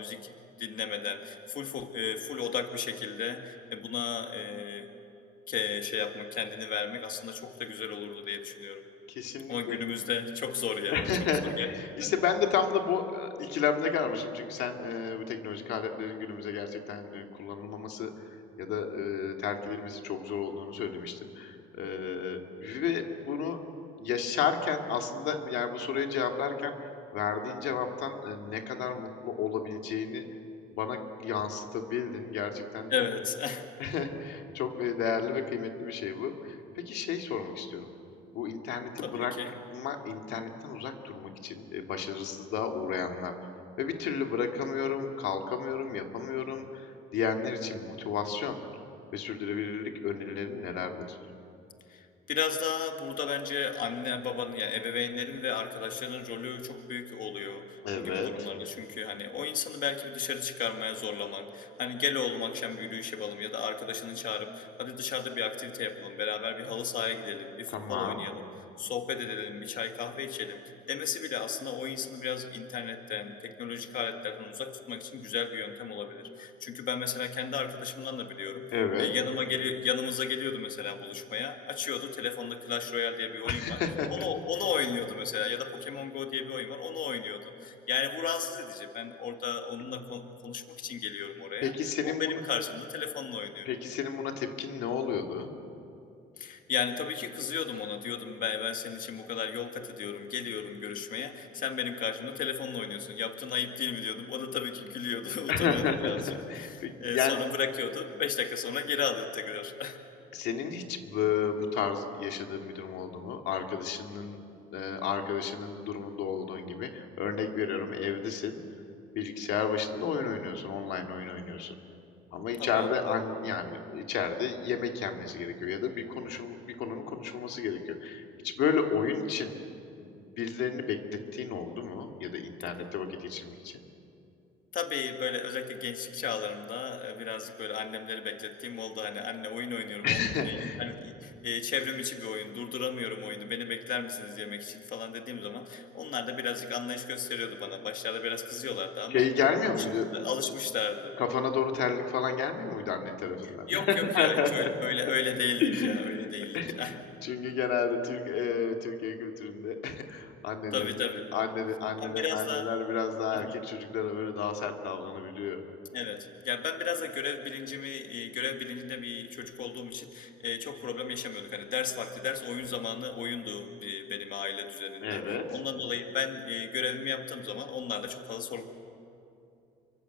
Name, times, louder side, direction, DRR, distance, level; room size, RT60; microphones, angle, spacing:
voice 1, 0.0-4.9 5.5-8.8 9.5-11.7 12.0-12.1 32.9-33.7 39.0-39.5 51.9-68.4 68.8-70.6 70.9-78.7 79.0-83.8 84.1-91.7 92.0-93.7 96.4-110.0 122.6-122.9 134.7-149.3 149.7-149.9 150.1-151.2 153.4-157.0 160.7-161.2 162.0-162.7 163.4-163.5 165.9-178.7, left 7 dB, 55° left, 6 dB, 1.9 m, -34 dB
voice 2, 9.1-9.8 10.9-18.1 18.6-23.6 24.0-30.3 30.7-32.9 33.8-37.9 38.3-39.3 39.7-43.3 43.8-48.6 49.1-51.2 57.8-58.5 67.7-68.3 78.7-79.1 83.4-84.3 91.6-92.4 93.6-95.5 105.5-107.4 110.3-114.4 114.7-118.6 119.1-121.7 122.3-129.5 130.0-131.0 131.3-133.8 140.0-140.8 149.1-150.1 151.2-154.7 155.0-155.1 155.6-156.3 156.5-156.9 157.2-165.6 175.0-175.4, left 7 dB, 80° left, 4 dB, 2.5 m, -32 dB
29.5 x 24.0 x 8.0 m, 2.6 s
cardioid pair, 110°, 17 cm